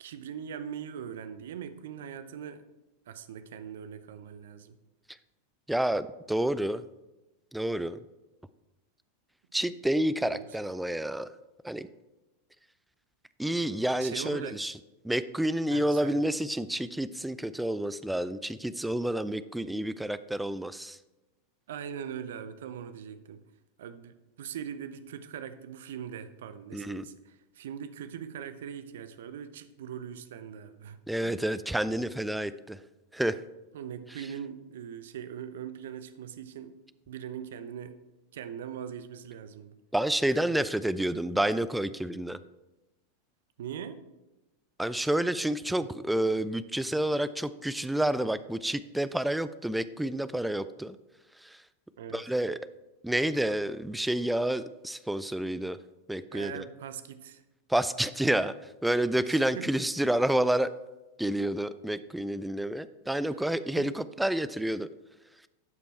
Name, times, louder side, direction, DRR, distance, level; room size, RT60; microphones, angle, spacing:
voice 1, 0.0-2.6 3.1-4.8 10.2-10.6 14.0-14.6 15.7-16.2 21.7-23.4 23.8-31.4 33.7-36.7 37.1-38.0 38.3-39.8 43.6-44.0 52.0-52.2 56.3-57.4 59.3-59.7 63.2-63.4 63.8-63.9, right 8 dB, 60° right, 12 dB, 0.6 m, -41 dB
voice 2, 5.7-6.9 7.5-8.0 9.5-11.3 11.6-11.9 13.4-14.7 15.0-21.0 26.7-27.0 31.1-32.8 33.1-33.4 39.9-42.4 44.8-51.0 51.4-51.6 52.1-52.6 53.0-55.8 56.1-56.6 57.7-60.7 61.2-64.9, right 1 dB, 5° right, 15 dB, 0.3 m, -29 dB
12.0 x 5.2 x 4.4 m, 1.1 s
figure-of-eight pair, 90°, 0 cm